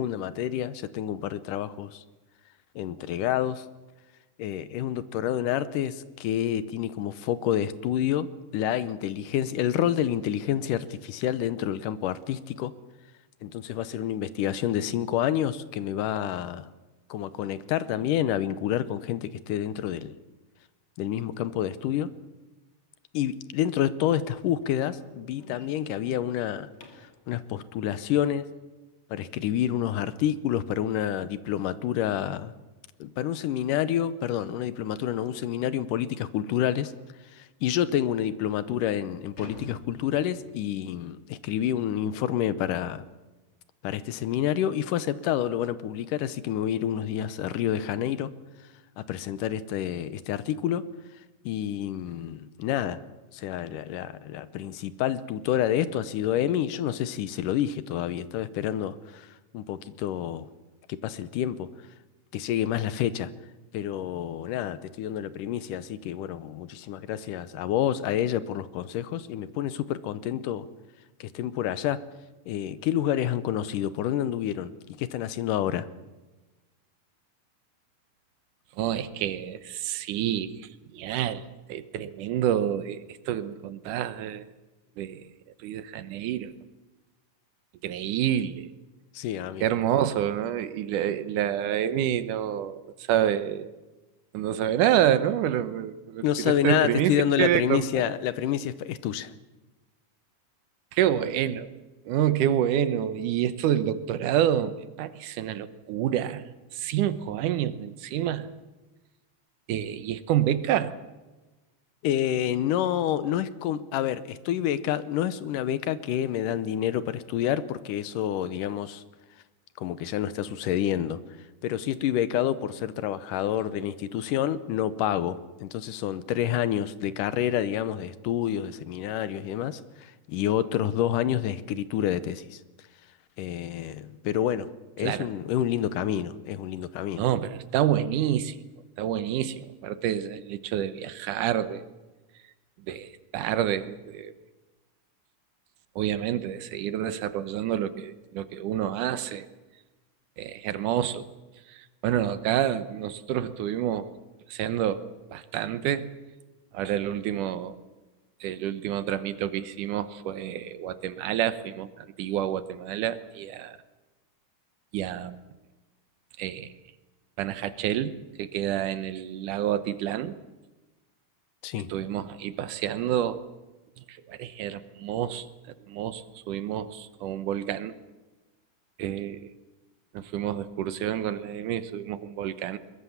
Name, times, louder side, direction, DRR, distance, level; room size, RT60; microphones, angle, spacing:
voice 1, 0.0-2.0 2.8-3.7 4.4-8.3 8.5-12.7 13.4-16.7 17.1-20.1 21.0-22.1 23.1-26.7 27.0-28.5 29.1-32.5 33.0-36.9 37.3-43.0 43.8-48.3 49.0-50.8 51.5-53.0 53.3-59.3 59.5-60.5 60.9-61.7 62.3-63.3 63.7-70.7 71.2-72.0 72.5-75.9 89.1-89.7 96.2-99.3 112.0-119.0 119.8-121.2 121.6-132.6 133.4-134.7 135.0-137.2 171.6-171.9, left 11 dB, 80° left, 15 dB, 2.4 m, -28 dB
sound 1, 24.1-27.2 30.0-30.1 30.6-30.8 31.2-31.3 31.8-31.9 32.9-33.1 33.5-33.6 34.3-34.4 34.7-34.8 35.3-35.4 36.8-37.1 37.9-38.0 38.5-40.7, left 1 dB, 40° left, 3.2 m, -49 dB
voice 2, 78.8-84.5 85.0-85.2 85.6-86.5 87.8-88.7 89.6-93.7 94.3-98.1 100.9-101.7 102.1-106.4 106.7-108.5 109.7-110.9 135.0-135.3 137.2-138.6 139.0-141.9 142.9-144.3 146.0-149.5 150.4-151.3 151.7-154.1 154.5-155.0 155.3-156.1 156.7-157.8 158.4-163.8 164.9-165.4 166.4-166.7 167.4-168.1 168.4-170.4 171.9-173.4 174.0-175.5 175.9-177.9 179.0-179.5 180.1-182.8, right 11 dB, 75° right, 13 dB, 2.5 m, -28 dB
21.5 x 21.5 x 7.2 m, 1.1 s
omnidirectional pair, 3.8 m